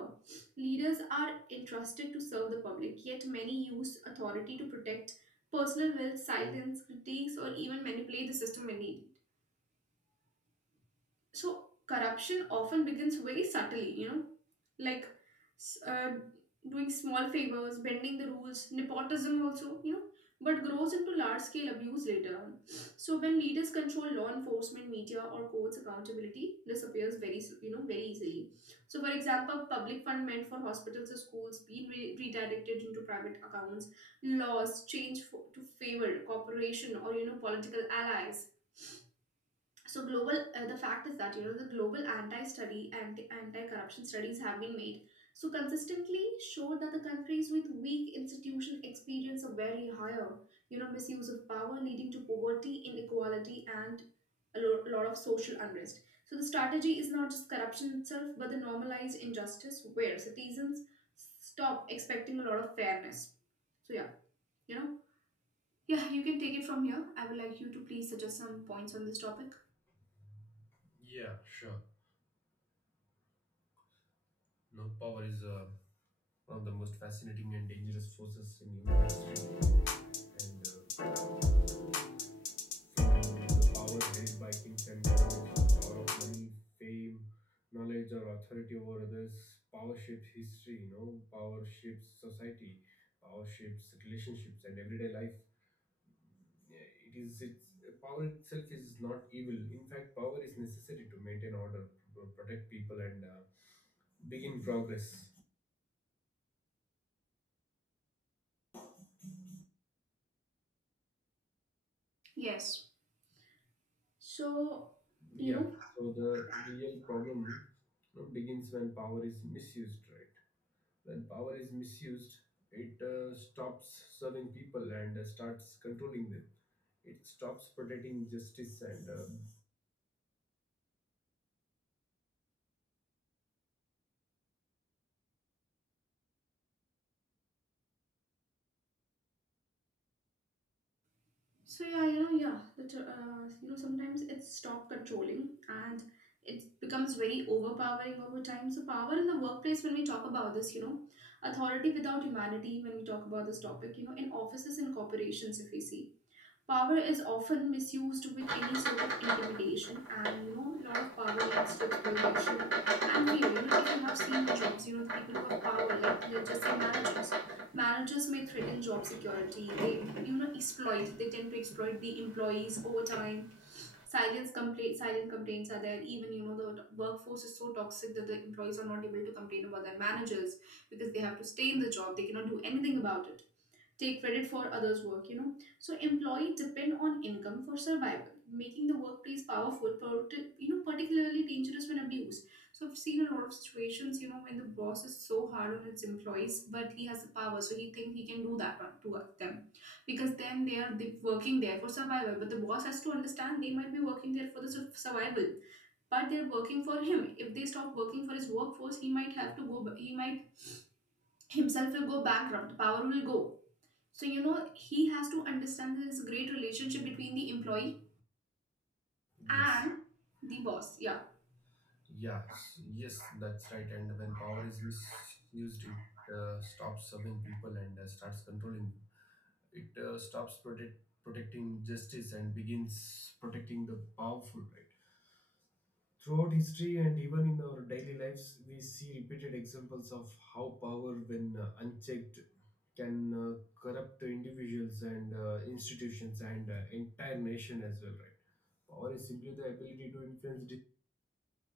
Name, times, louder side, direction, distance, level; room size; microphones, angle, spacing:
voice 1, 0.0-5.2 5.5-9.0 11.3-14.3 14.8-15.1 15.6-16.3 16.6-20.0 20.4-38.4 38.8-39.0 39.8-50.4 50.7-54.0 54.5-56.0 56.3-60.8 61.4-63.3 63.9-64.1 64.7-65.0 65.9-69.6 112.4-112.9 114.2-114.9 115.4-115.7 116.3-116.7 117.4-117.6 141.7-156.1 156.3-183.3 184.0-210.8 211.5-213.5 214.1-218.0 219.5-220.0 220.4-221.3 222.5-222.6 223.2-223.3 223.7-223.8 224.3-224.7 225.0-225.2 225.8-226.3 227.4-227.5, right 1 dB, 35° right, 0.6 m, -37 dB
voice 2, 71.0-71.8 74.7-75.7 76.5-79.5 80.3-80.9 82.9-87.3 87.7-95.4 96.7-103.8 104.2-105.3 108.7-109.6 115.2-115.7 116.0-117.7 118.1-120.3 121.0-122.4 122.7-126.4 127.0-129.5 219.4-219.8 222.1-229.4 229.7-230.9 231.2-235.4 236.2-242.4 243.0-248.3 248.9-250.8, left 1 dB, 10° left, 0.5 m, -43 dB
sound 1, 78.9-86.3, left 1 dB, 80° left, 0.5 m, -30 dB
sound 2, 158.4-159.6 159.8-160.4 160.9-168.0 168.5-170.3 170.9-171.2 171.7-171.8 172.7-172.8 173.1-173.3, right 2 dB, 80° right, 0.8 m, -35 dB
2.6 x 2.1 x 2.3 m
head